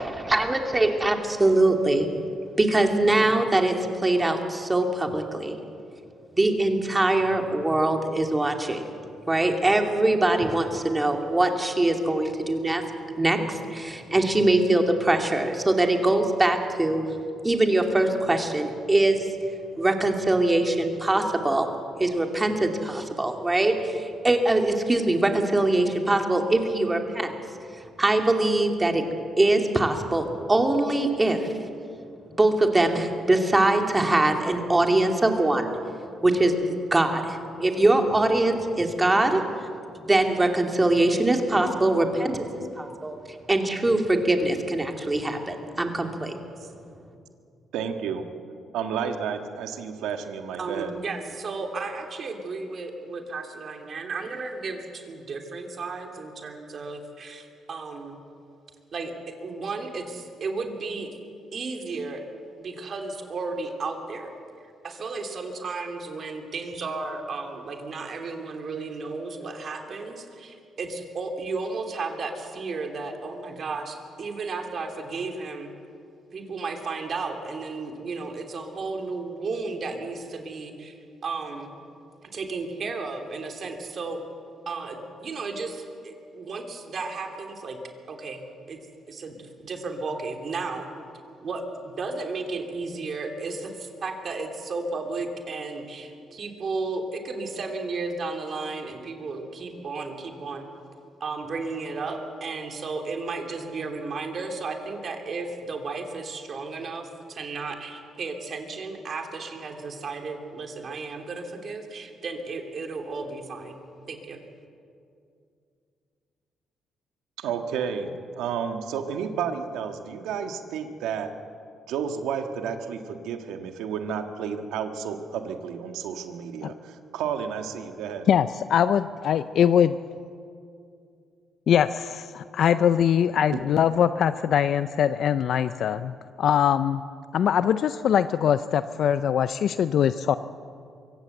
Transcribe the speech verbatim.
I would say absolutely, because now that it's played out so publicly, the entire world is watching, right? Everybody wants to know what she is going to do next, next, and she may feel the pressure. So that it goes back to even your first question, is reconciliation possible? Is repentance possible, right? Uh, excuse me, reconciliation possible if he repents. I believe that it is possible only if both of them decide to have an audience of one, which is God. If your audience is God, then reconciliation is possible, repentance is possible, and true forgiveness can actually happen. I'm complete. Thank you. Um, Liza, I, I see you flashing your mic. Go ahead. Um, yes, so I actually agree with, with Pastor Diane. I'm going to give two different sides in terms of, um, like, one, it's it would be easier because it's already out there. I feel like sometimes when things are, um, like, not everyone really knows what happens, it's you almost have that fear that, oh my gosh, even after I forgave him, people might find out, and then, you know, it's a whole new wound that needs to be um, taken care of, in a sense. So, uh, you know, it just, once that happens, like, okay, it's it's a different ballgame. Now, what doesn't make it easier is the fact that it's so public, and people, it could be seven years down the line, and people keep on, keep on. Um, bringing it up, and so it might just be a reminder. So I think that if the wife is strong enough to not pay attention after she has decided, listen, I am gonna forgive, then it, it'll all be fine. Thank you. Okay, um, so anybody else, do you guys think that Joe's wife could actually forgive him if it were not played out so publicly on social media? Colin, I see you. Go ahead. Yes, I would. I it would. Yes, I believe. I love what Pastor Diane said and Liza. Um, I'm, I would just would like to go a step further. What she should do is talk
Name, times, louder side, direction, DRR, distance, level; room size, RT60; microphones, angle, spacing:
voice 1, 0.0-2.1 2.6-5.6 6.3-8.9 9.3-12.8 13.2-17.0 17.4-19.3 19.8-21.7 22.0-27.3 28.0-29.0 29.4-31.5 32.4-35.7 36.2-36.5 36.9-39.4 40.0-42.4 42.8-43.2 43.5-46.3, right 2 dB, 20° right, 4 dB, 2.6 m, -22 dB
voice 2, 47.7-48.2 48.7-50.9 117.4-121.3 121.9-128.3, right 7 dB, 90° right, 6 dB, 1.6 m, -31 dB
voice 3, 50.6-58.2 58.9-59.1 59.4-61.1 61.5-62.2 62.6-64.3 64.8-75.7 76.3-81.7 82.2-84.2 84.7-87.8 88.1-88.8 89.1-90.9 91.4-100.6 101.2-113.8 114.1-114.4, right 3 dB, 50° right, 4 dB, 3.0 m, -34 dB
voice 4, 128.3-130.0 131.7-137.0 137.3-140.4, left 9 dB, 65° left, 13 dB, 0.5 m, -22 dB
23.5 x 16.5 x 7.9 m, 2.4 s
cardioid pair, 90°, 0 cm